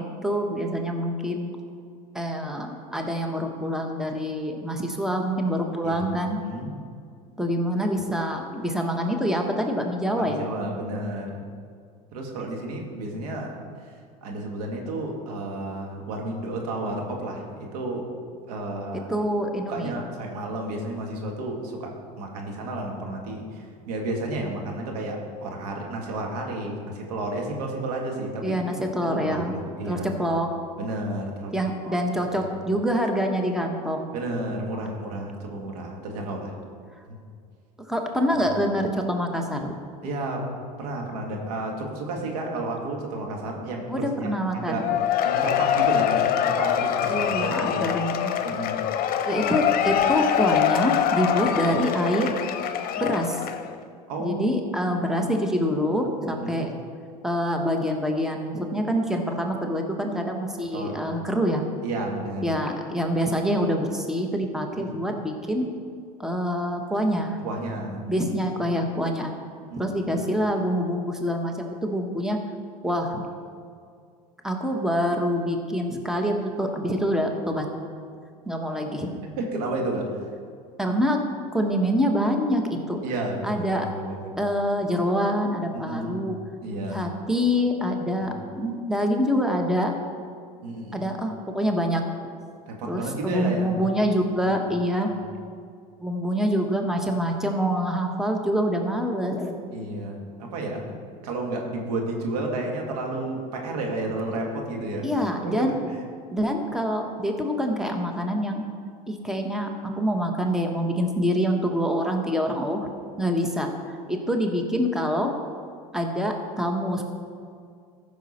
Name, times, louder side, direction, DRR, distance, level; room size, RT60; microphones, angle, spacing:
voice 1, 0.0-1.5 2.1-6.4 7.4-10.4 19.1-19.9 28.4-29.5 29.9-30.5 31.5-34.1 37.8-39.8 43.9-44.9 47.1-48.3 49.3-52.3 53.0-53.4 54.2-56.7 57.2-61.6 62.4-65.7 66.2-67.4 68.1-69.3 69.8-72.4 72.8-73.2 74.4-77.6 78.5-79.2 80.8-81.2 81.5-83.0 83.4-83.9 84.4-86.3 86.9-89.9 90.9-92.0 92.9-95.1 96.0-99.6 105.0-105.7 106.3-108.6 109.1-109.7 110.0-112.9 113.2-113.7 114.1-115.3 115.9-117.1, equal, ahead, 3 dB, 1.2 m, -26 dB
voice 2, 6.4-6.7 10.2-11.4 12.1-13.6 13.8-18.1 18.5-19.1 19.7-28.6 29.0-30.1 30.8-31.5 31.8-31.9 32.3-32.5 34.1-36.5 37.1-37.2 38.4-38.5 40.0-40.5 40.8-44.9 45.2-47.8 48.4-48.8 54.1-55.0 56.4-56.7 60.7-61.0 61.8-62.5 64.7-64.9 67.4-68.3 69.7-70.2 79.4-80.2 83.0-84.3 85.7-86.3 86.6-87.0 88.2-88.3 90.6-91.1 92.7-93.8 94.5-94.6 95.1-95.2 99.7-100.9 101.2-105.1 105.4-105.6 105.9-106.0, right 2 dB, 75° right, 1 dB, 1.9 m, -32 dB
Cheering / Applause / Crowd, 44.8-53.7, left 9 dB, 45° left, 0.9 m, -24 dB
14.5 x 6.3 x 4.3 m, 2.2 s
hypercardioid pair, 80°, 20 cm